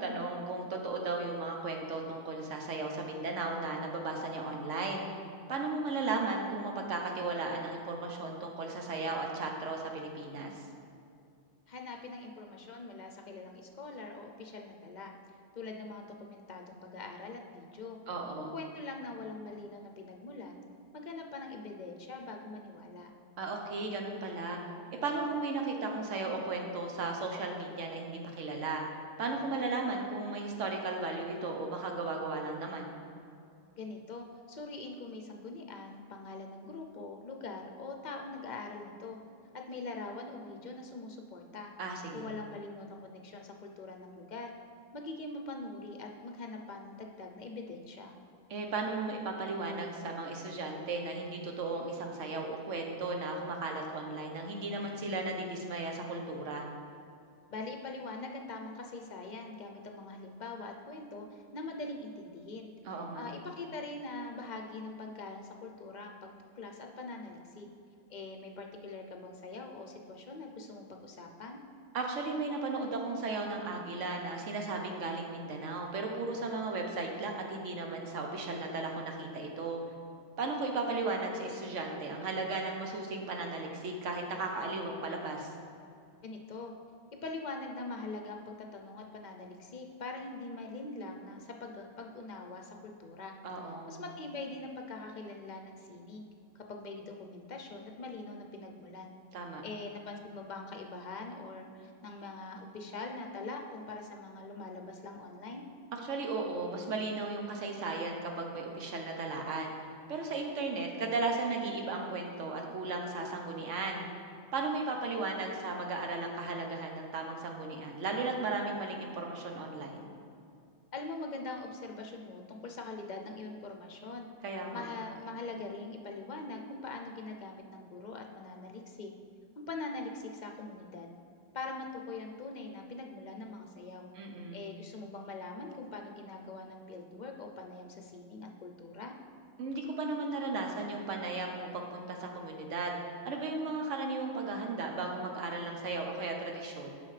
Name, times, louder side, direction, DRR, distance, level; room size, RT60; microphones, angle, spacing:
voice 1, 0.0-5.1 5.5-10.6 18.1-18.5 23.4-24.6 25.0-28.8 29.2-32.9 41.8-42.3 48.5-56.7 62.8-63.3 71.9-79.8 80.4-85.5 93.4-93.9 99.3-99.6 105.9-109.7 110.1-114.0 114.5-120.1 124.4-124.9 134.1-134.6 139.6-143.0 143.2-147.0, right 3 dB, 85° right, 2 dB, 1.2 m, -35 dB
voice 2, 11.7-15.1 15.6-18.0 18.4-20.6 20.9-23.1 33.8-39.2 39.5-41.7 42.1-44.5 44.9-48.2 57.5-62.7 63.1-67.7 68.1-71.6 86.2-86.7 87.2-93.3 93.9-96.3 96.5-99.1 99.6-105.6 120.9-124.3 124.7-129.1 129.6-131.1 131.5-134.1 134.5-139.2, left 3 dB, 50° left, 3 dB, 0.6 m, -43 dB
8.9 x 6.2 x 3.3 m, 2.4 s
omnidirectional pair, 1.2 m